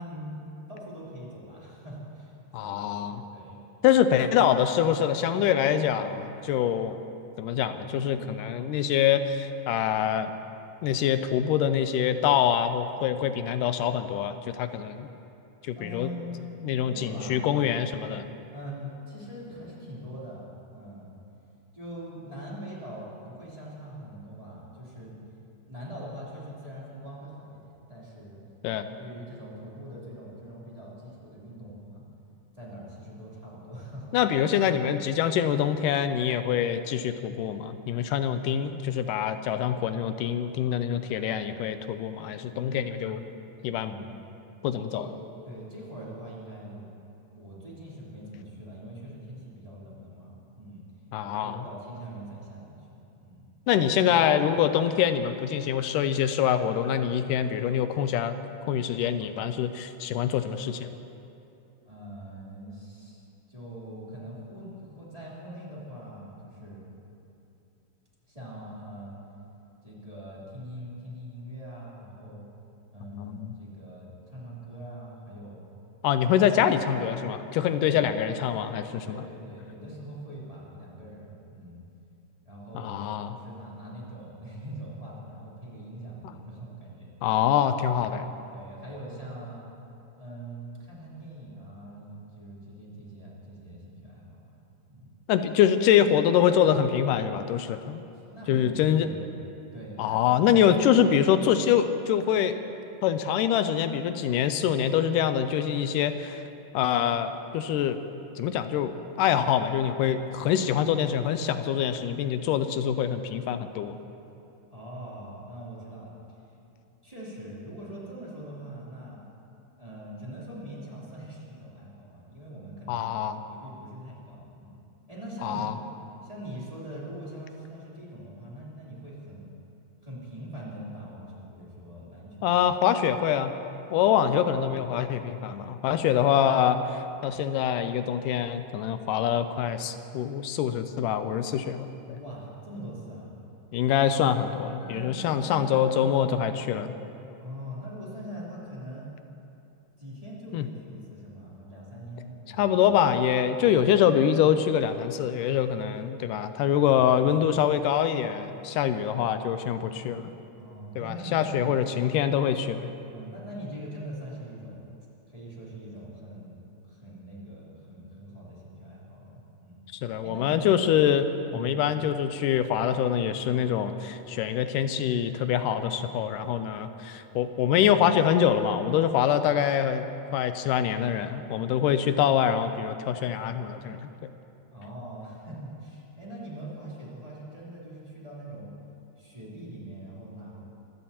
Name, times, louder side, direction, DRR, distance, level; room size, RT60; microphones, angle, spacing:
voice 1, 0.0-2.3 2.6-3.6 15.7-16.4 16.8-17.8 18.5-21.1 21.7-25.2 25.6-28.4 28.8-32.1 32.5-34.2 42.5-43.3 43.8-44.2 44.9-45.1 45.4-46.9 47.3-50.8 51.2-53.5 61.8-66.8 68.3-69.2 69.8-72.4 72.9-75.6 77.8-78.1 79.0-81.8 82.4-83.0 83.3-87.1 87.8-88.0 88.5-89.7 90.2-94.4 94.9-95.1 98.3-98.8 99.0-101.3 114.7-116.1 117.0-119.2 119.8-123.1 123.5-124.8 125.1-125.8 126.2-129.5 130.0-132.6 142.1-143.3 144.8-146.4 147.4-149.1 150.0-152.7 156.8-157.2 160.5-162.1 163.1-164.8 165.3-166.6 166.8-170.7 171.5-171.8 172.4-173.0 184.7-188.7 189.2-190.6, right 1 dB, 10° right, -7 dB, 3.1 m, -42 dB
voice 2, 2.5-3.2 3.8-7.0 7.4-10.3 10.8-15.1 15.6-16.1 16.6-18.3 28.6-28.9 34.1-43.2 43.6-43.9 44.6-45.1 51.1-51.6 53.7-58.4 58.7-61.0 73.1-73.5 76.0-79.2 82.8-83.4 87.2-88.3 95.3-98.0 98.5-99.1 100.0-102.6 103.0-106.4 106.7-108.0 108.4-108.9 109.2-114.0 122.9-123.4 125.4-125.7 132.4-133.5 133.9-142.2 143.7-146.9 150.5-150.7 152.5-160.3 161.0-162.9 170.0-171.3 171.5-180.1 180.3-184.3, left 9 dB, 90° left, 10 dB, 2.2 m, -25 dB
24.5 x 17.0 x 2.9 m, 2.7 s
omnidirectional pair, 3.7 m